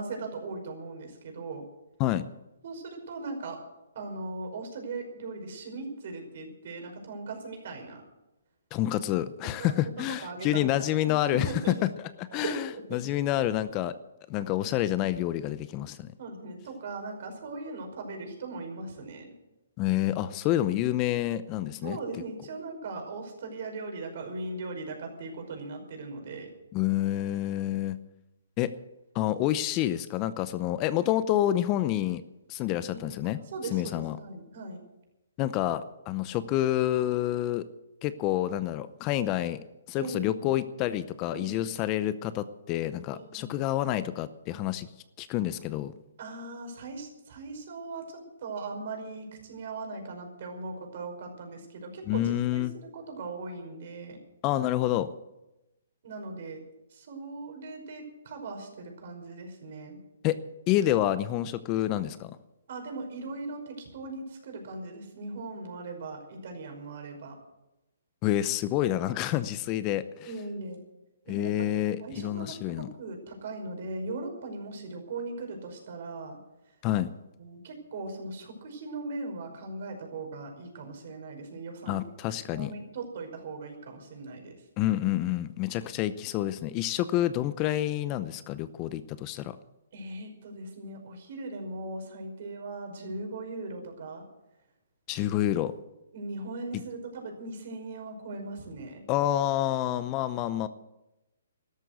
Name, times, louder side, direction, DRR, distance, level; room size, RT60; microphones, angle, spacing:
voice 1, 0.0-1.6 2.6-3.6 4.0-8.0 9.4-11.7 12.3-13.0 16.2-19.3 21.8-26.5 29.2-29.3 32.8-33.1 33.5-34.8 40.0-40.5 41.3-41.8 43.1-43.6 46.2-54.2 56.0-56.6 56.9-60.0 62.7-67.4 70.2-70.8 71.3-71.7 72.0-76.4 77.4-82.0 82.5-84.6 89.9-94.2 96.1-99.0, right 3 dB, 55° right, 4 dB, 5.3 m, -39 dB
voice 2, 8.7-13.9 14.3-16.1 19.8-22.0 26.7-28.0 28.6-28.7 29.1-32.2 32.5-33.4 33.7-34.2 35.4-37.6 38.0-39.6 39.9-44.9 45.2-45.9 52.1-52.7 54.4-55.1 60.2-60.4 60.7-62.4 68.2-70.3 71.3-72.9 76.8-77.1 81.9-82.7 84.8-89.6 95.1-95.7 99.1-100.7, left 13 dB, 25° left, 14 dB, 0.7 m, -28 dB
13.0 x 12.0 x 8.1 m, 0.96 s
hypercardioid pair, 145°, 0 cm